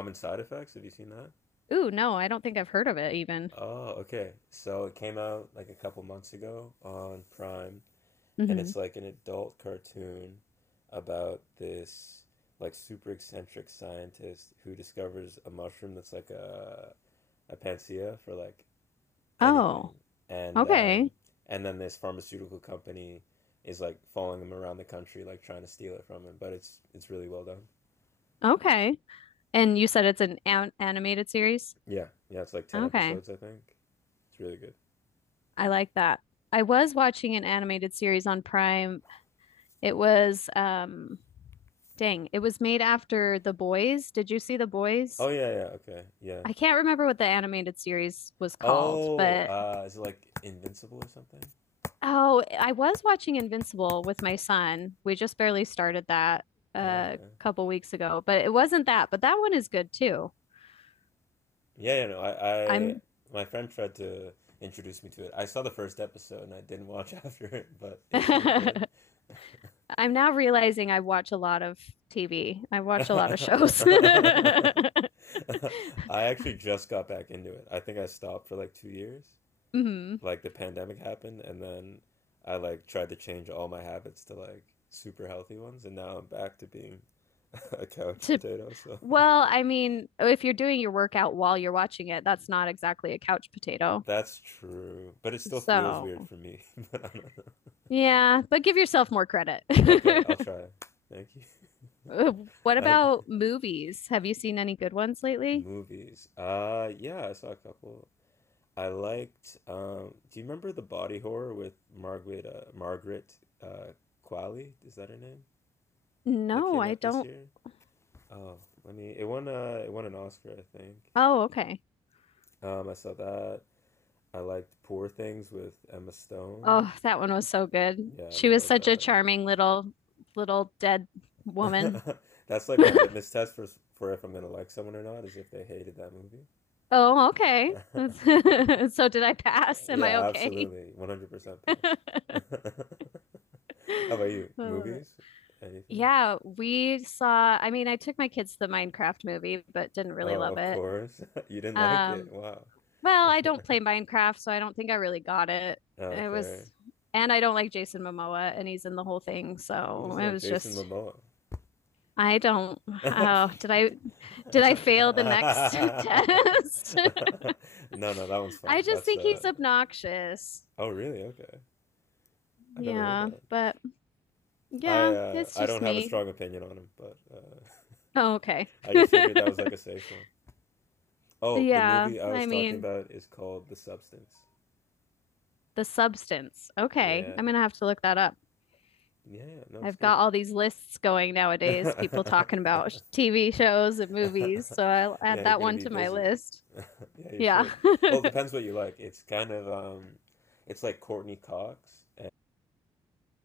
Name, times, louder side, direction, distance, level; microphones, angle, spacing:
voice 1, 0.0-1.3 3.5-7.8 8.5-10.4 10.9-12.2 12.6-16.9 17.5-18.5 19.4-19.8 20.3-21.0 21.5-23.2 23.6-27.7 31.9-33.6 34.4-34.7 45.2-46.5 48.6-51.5 51.8-51.9 56.8-57.3 61.8-63.0 63.3-64.3 64.6-68.8 69.3-69.4 73.0-74.7 75.3-79.2 80.2-82.0 82.4-84.6 84.9-87.0 87.5-89.0 94.1-97.3 99.9-101.5 102.8-103.0 105.5-108.0 108.8-113.2 113.6-113.9 114.3-115.4 116.5-117.5 118.3-121.0 122.6-123.6 124.3-126.8 128.1-128.9 131.6-136.5 137.7-138.0 139.9-141.8 142.3-142.9 143.8-145.1 145.6-146.0 150.2-152.6 156.0-156.7 160.0-161.2 163.0-163.6 164.4-166.4 166.9-169.5 170.8-171.6 172.8-173.4 174.9-177.8 178.8-180.3 181.4-184.4 187.0-187.4 189.2-190.1 191.6-192.3 192.7-192.8 194.2-194.8 195.3-196.2 196.7-197.7 198.1-200.2 200.7-202.3, left 3 dB, 25° left, 1.9 m, -37 dB
voice 2, 1.7-3.5 8.4-8.7 19.4-19.8 20.5-21.1 28.4-29.2 29.5-31.6 32.7-33.2 35.6-36.2 36.5-39.2 39.8-41.1 42.0-45.1 46.4-48.1 48.4-49.5 52.0-56.4 56.7-60.3 62.7-62.9 68.1-68.9 69.4-69.5 70.0-71.7 72.1-75.1 75.7-75.9 79.7-80.2 88.2-88.4 89.0-93.4 93.7-94.0 95.7-96.1 97.9-100.2 102.1-105.6 116.3-117.2 121.1-121.8 126.6-129.9 130.4-131.1 131.5-132.0 132.8-133.1 136.9-140.5 141.7-142.4 143.9-144.2 144.6-145.0 145.9-150.8 151.8-152.2 153.0-155.8 156.1-156.4 157.1-160.8 162.2-165.4 165.7-167.1 168.7-170.5 172.7-173.7 174.7-175.4 175.8-176.1 178.1-178.7 178.9-179.3 180.1-180.3 181.6-182.8 185.8-186.5 186.8-188.3 189.8-190.7 191.0-191.8 192.3-196.4 197.4-198.2, left 9 dB, 65° left, 1.2 m, -25 dB
cardioid pair, 90°, 11 cm